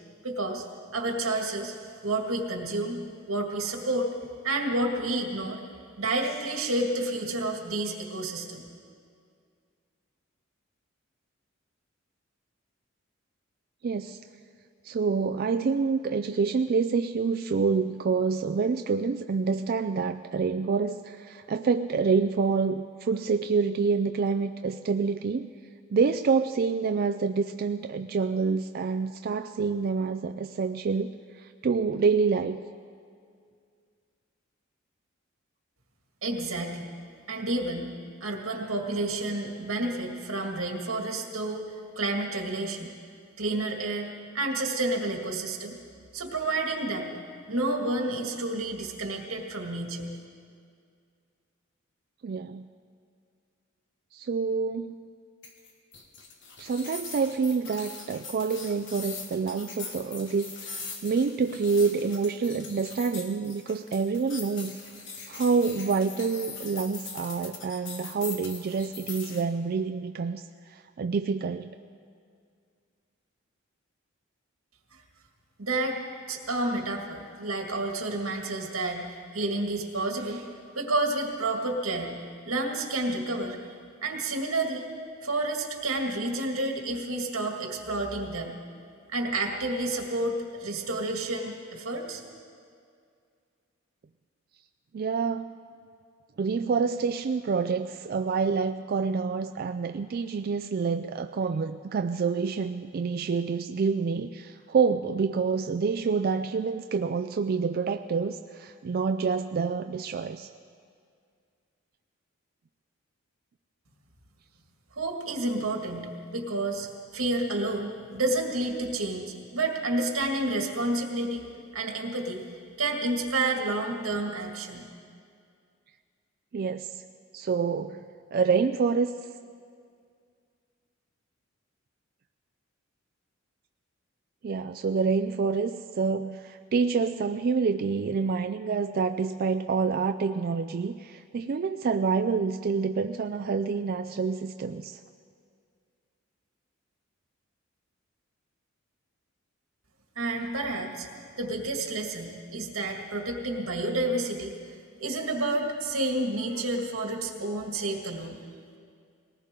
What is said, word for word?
because our choices, what we consume, what we support, and what we ignore, directly shape the future of these ecosystems. Yes. So I think education plays a huge role because when students understand that rainforests affect rainfall, food security, and the climate stability, they stop seeing them as the distant jungles and start seeing them as essential to daily life. Exactly. And even urban population benefit from rainforests though climate regulation, cleaner air and sustainable ecosystem. So providing that no one is truly disconnected from nature. Yeah. So sometimes I feel that uh, calling rainforests the lungs of the earth is meant to create emotional understanding because everyone knows how vital lungs are and how dangerous it is when breathing becomes uh, difficult. That a metaphor, like also reminds us that healing is possible because with proper care, lungs can recover, and similarly, forest can regenerate if we stop exploiting them and actively support restoration efforts. Yeah, reforestation projects, uh, wildlife corridors, and the indigenous led uh, con- conservation initiatives give me hope because they show that humans can also be the protectors, not just the destroyers. Hope is important because fear alone doesn't lead to change, but understanding responsibility and empathy can inspire long term action. Yes. So, uh, rainforests, yeah, so the rainforests uh, teach us some humility, reminding us that despite all our technology, the human survival still depends on a healthy natural systems. And perhaps the biggest lesson is that protecting biodiversity isn't about saving nature for its own sake alone.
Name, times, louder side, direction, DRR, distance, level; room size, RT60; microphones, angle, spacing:
voice 1, 0.2-0.6 0.9-3.0 3.3-4.1 4.4-5.6 6.0-8.6 36.2-36.9 37.3-37.9 38.2-41.6 42.0-42.9 43.4-45.8 46.1-47.1 47.5-50.1 75.6-76.0 76.3-80.5 80.8-82.2 82.5-83.6 84.0-84.9 85.2-88.6 89.1-92.2 115.0-116.9 117.1-121.5 121.7-122.4 122.8-124.9 150.2-151.1 151.4-154.5 155.0-158.4, right 2 dB, 85° right, 2 dB, 2.0 m, -30 dB
voice 2, 13.8-14.2 14.8-25.5 25.9-32.6 52.2-52.7 54.1-55.0 56.6-64.8 65.3-71.8 94.9-95.5 96.4-110.5 126.5-127.0 127.3-128.1 128.3-129.1 134.4-145.0, right 5 dB, 45° right, 7 dB, 0.3 m, -27 dB
sound 1, 55.4-69.4, left 4 dB, 60° left, 1.5 m, -42 dB
20.0 x 19.0 x 3.8 m, 2.2 s
head